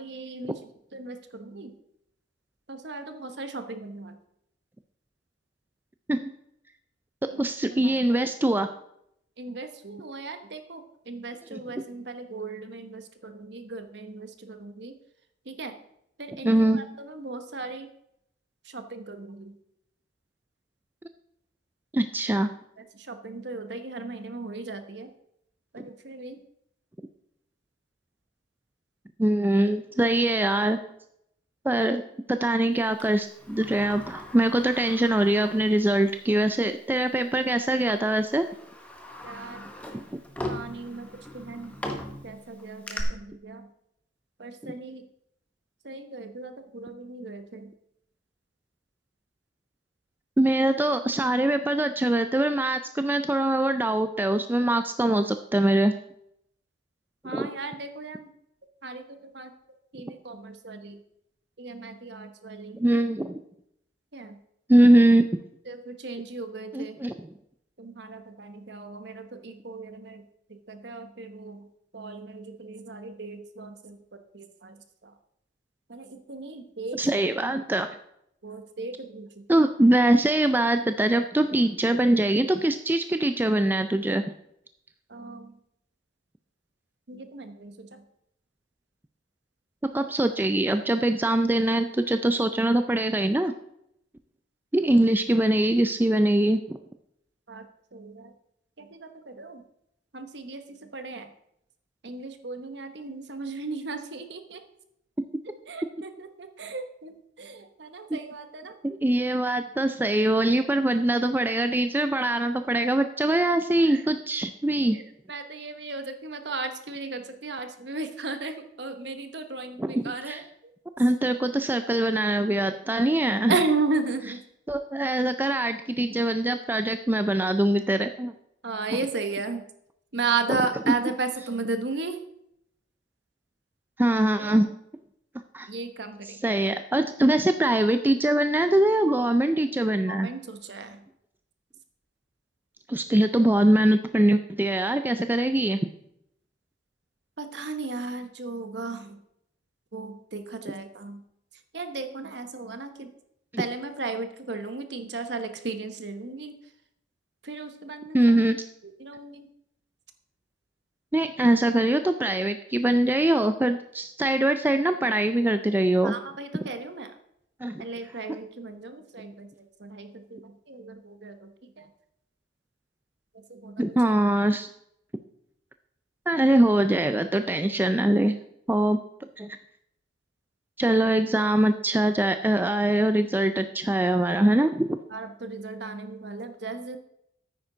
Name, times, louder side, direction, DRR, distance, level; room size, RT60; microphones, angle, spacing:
voice 1, 0.0-1.7 2.7-4.2 7.3-7.4 7.7-8.3 9.4-14.9 15.5-15.7 16.2-17.9 18.7-19.5 22.8-25.1 25.7-26.4 39.2-39.7 40.4-43.7 44.4-45.0 45.8-47.7 57.2-58.3 58.8-59.5 59.9-61.0 61.6-62.8 64.1-64.4 65.7-67.0 67.8-70.2 70.5-71.7 71.9-75.1 75.9-77.2 78.4-79.5 85.1-85.5 87.1-88.0 97.5-97.6 97.9-98.3 98.8-99.6 100.1-101.3 102.0-104.6 105.7-107.1 107.4-108.8 113.8-114.0 114.9-115.0 115.3-120.4 123.5-124.4 128.6-129.6 130.1-132.2 134.4-134.6 135.7-136.6 140.1-141.0 147.4-149.2 149.9-151.2 151.7-153.1 153.6-156.5 157.4-158.2 159.0-159.5 166.0-167.1 167.8-171.9 173.5-174.1 185.1-187.0, right 3 dB, 65° right, 8 dB, 1.0 m, -35 dB
voice 2, 7.4-8.7 11.5-11.6 16.4-16.8 21.9-22.5 29.2-30.8 31.6-32.0 32.3-38.5 39.9-40.2 50.4-55.9 57.3-57.5 62.7-63.4 64.7-65.4 66.7-67.3 76.9-77.9 79.5-84.2 89.9-93.5 94.7-96.8 108.1-108.2 108.8-115.0 119.8-120.4 121.0-123.6 124.7-128.3 130.5-130.6 134.0-134.7 135.5-135.7 136.4-140.3 142.9-145.8 153.5-153.6 158.1-158.6 161.1-166.1 167.6-167.8 173.8-174.7 176.3-178.4 178.7-179.0 179.4-179.6 180.8-185.0, right 1 dB, 10° right, 8 dB, 0.4 m, -23 dB
Sliding door, 33.0-36.2 36.6-36.7 37.6-37.8 38.3-43.0, left 1 dB, 10° left, 1.0 m, -40 dB
9.6 x 8.9 x 3.9 m, 0.75 s
head